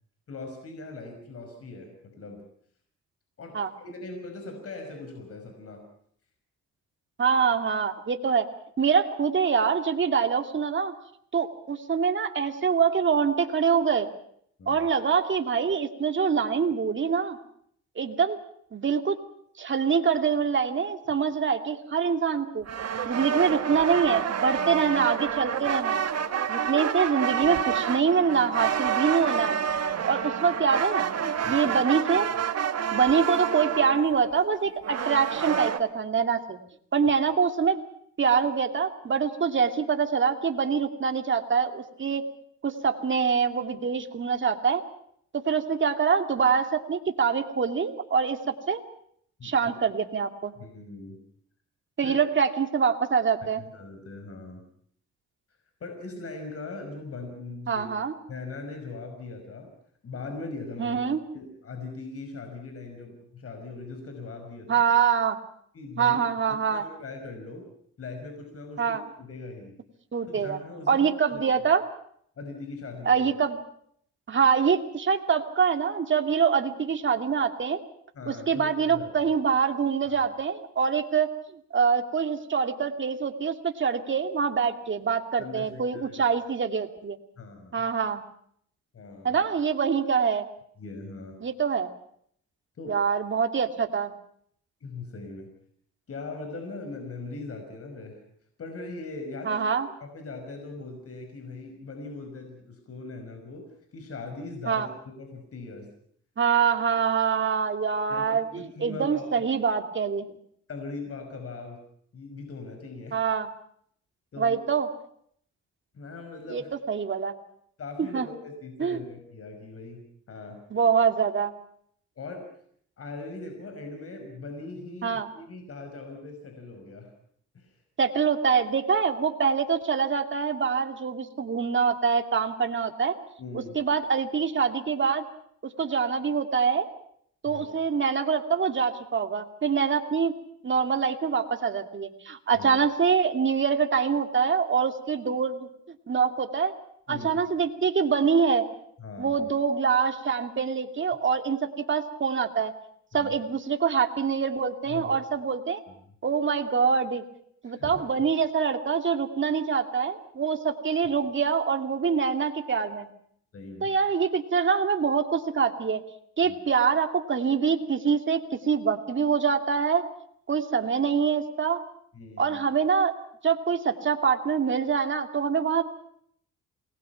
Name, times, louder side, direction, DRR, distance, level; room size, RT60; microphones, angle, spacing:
voice 1, 0.3-2.4 3.4-5.8 14.6-14.9 31.4-31.6 49.4-49.6 50.6-51.2 52.0-52.2 53.4-54.6 55.8-57.9 58.3-59.7 60.0-61.0 61.3-64.9 65.7-66.2 66.5-67.7 68.0-69.8 70.3-71.7 72.4-73.2 78.2-79.3 80.1-80.3 85.4-86.3 87.4-87.9 88.9-89.4 90.8-91.4 92.8-92.9 94.8-95.5 96.1-98.2 98.6-99.7 100.0-103.7 103.9-105.9 108.1-109.4 110.7-111.8 112.1-113.2 114.3-114.6 115.9-116.7 117.8-120.6 122.2-122.5 123.0-127.1 127.5-127.7 133.4-133.8 137.5-137.7 142.5-142.7 147.1-147.5 149.0-149.5 153.1-153.3 154.9-155.1 155.9-156.0 157.6-158.0 163.5-163.9 166.4-166.6 172.1-172.6, left 3 dB, 50° left, 5 dB, 5.6 m, -40 dB
voice 2, 7.2-8.5 8.8-10.9 11.3-14.1 14.7-17.4 18.0-18.4 18.7-19.2 19.6-22.7 23.1-26.0 26.5-29.5 30.1-32.3 32.9-36.6 36.9-37.8 38.2-42.2 42.6-44.8 45.3-48.8 49.4-50.5 52.0-53.6 57.7-58.1 60.8-61.2 64.7-65.4 66.0-66.8 68.8-69.0 70.1-70.6 70.9-71.8 73.1-73.6 74.3-77.8 78.3-81.3 81.7-87.2 87.7-88.2 89.2-90.4 91.4-91.9 92.9-94.1 99.4-99.9 104.7-104.9 106.4-110.3 113.1-113.5 114.4-114.9 116.5-116.6 116.9-117.3 118.0-118.3 118.8-119.0 120.7-121.5 125.0-125.3 128.0-133.2 133.7-135.2 135.6-136.9 137.4-140.3 140.6-145.7 146.1-146.7 147.1-148.7 149.2-152.7 153.1-155.8 156.2-157.2 157.6-163.1 163.8-166.0 166.4-170.0 170.5-171.8 172.4-173.1 173.4-175.8, right 6 dB, 40° right, 6 dB, 2.6 m, -24 dB
sound 1, 22.7-35.8, right 8 dB, 55° right, 1.6 m, -28 dB
28.0 x 20.5 x 5.9 m, 0.65 s
cardioid pair, 90°, 30 cm